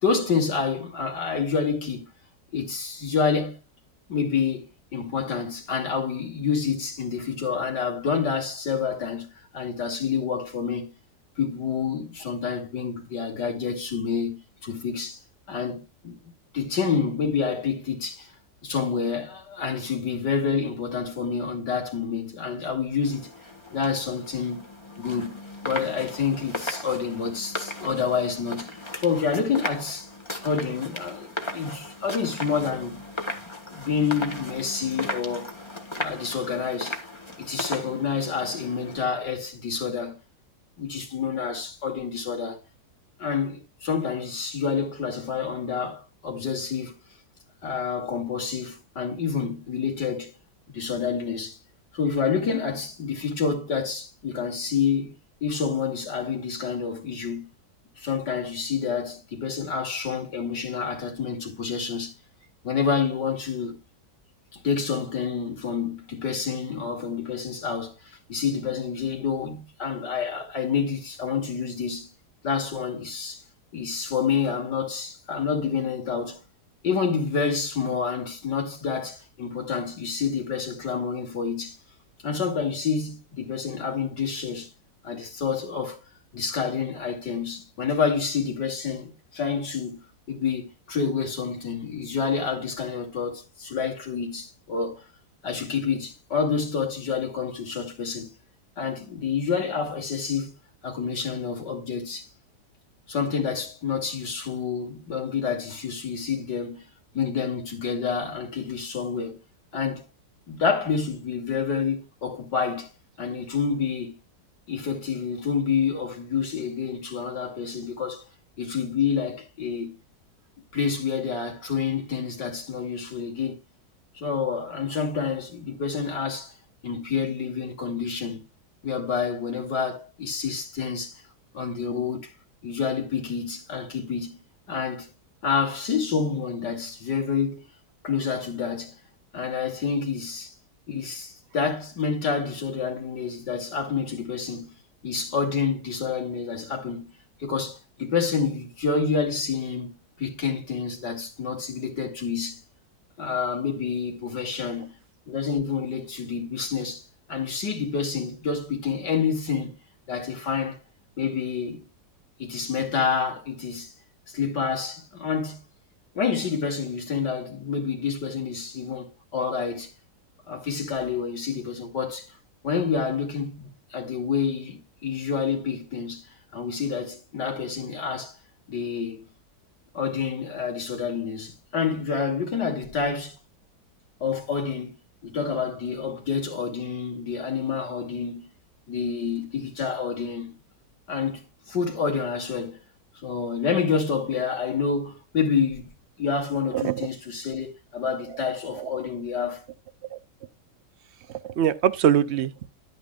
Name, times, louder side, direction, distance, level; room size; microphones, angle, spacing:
voice 1, 0.0-2.1 2.5-3.6 4.1-10.9 11.4-15.2 15.5-16.2 16.5-18.3 18.6-23.3 23.7-24.7 25.0-33.0 33.7-35.5 36.0-37.0 37.4-40.2 40.8-42.6 43.2-46.9 47.6-50.3 50.7-51.6 51.9-57.5 58.0-62.1 62.6-63.8 64.5-72.1 72.4-73.4 73.7-76.4 76.8-81.8 82.2-84.7 85.0-86.0 86.3-90.0 90.3-95.0 95.4-98.3 98.8-100.6 100.8-102.3 103.1-106.8 107.1-109.4 109.7-110.0 110.5-112.9 113.2-114.1 114.7-118.2 118.6-120.0 120.7-123.6 124.2-126.6 126.8-128.4 128.8-131.2 131.5-132.3 132.6-134.4 134.7-135.1 135.4-137.6 138.0-138.9 139.3-140.5 140.9-144.8 145.0-147.1 147.4-152.6 153.2-154.9 155.3-159.8 160.1-160.8 161.2-161.8 162.4-163.9 164.3-165.6 166.2-169.9 170.5-172.3 172.6-176.2 176.5-178.4 178.7-179.3 179.9-183.4 184.2-185.0 185.2-188.5 188.9-190.5 191.1-191.4 191.7-192.8 193.2-195.9 196.2-199.7, left 6 dB, 75° left, 3.3 m, -28 dB
sound 1, 23.0-39.0, left 2 dB, 15° left, 1.4 m, -36 dB
voice 2, 196.7-197.1 198.7-198.9 200.1-200.2 201.4-202.7, right 10 dB, 60° right, 0.7 m, -23 dB
12.0 x 9.4 x 2.4 m
omnidirectional pair, 1.9 m